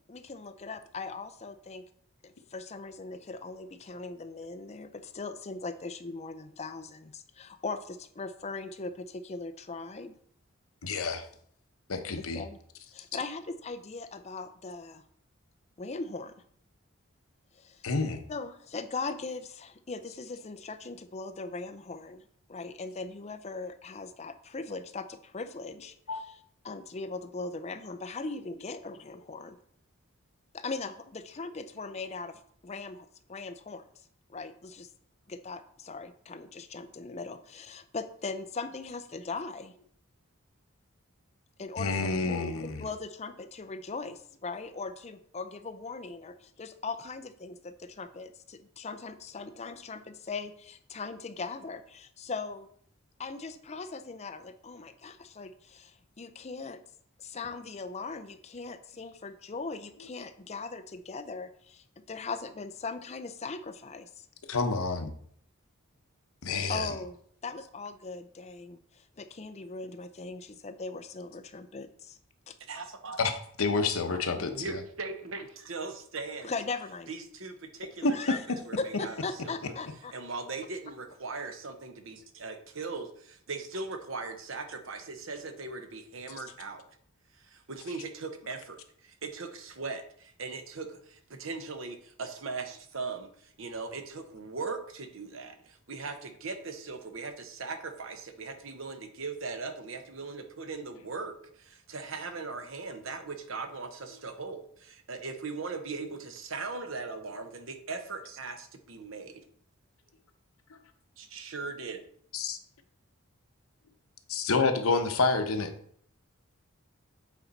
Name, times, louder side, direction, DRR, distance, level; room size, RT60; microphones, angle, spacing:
voice 1, 0.1-1.8 2.2-10.2 12.3-12.6 12.9-15.0 15.8-16.3 17.6-17.9 18.3-22.2 22.5-29.6 30.5-33.8 34.3-34.9 35.3-39.7 41.6-52.7 53.2-56.8 57.2-64.3 66.7-67.2 67.4-72.2 72.5-72.6 76.4-77.1 78.0-78.4 78.8-80.1, left 3 dB, 30° left, 9 dB, 0.5 m, -39 dB
voice 2, 10.8-11.2 11.9-12.4 17.8-18.2 26.1-26.2 41.8-42.9 64.5-65.1 66.4-66.9 73.2-73.3 73.6-74.8 112.3-112.6 114.3-115.7, left 4 dB, 80° left, 7 dB, 0.9 m, -28 dB
voice 3, 72.7-73.2 74.1-76.5 77.1-79.1 79.4-79.8 80.1-86.8 87.3-109.3 111.2-112.0, right 4 dB, 65° right, 7 dB, 0.9 m, -39 dB
8.3 x 4.4 x 4.1 m, 0.62 s
head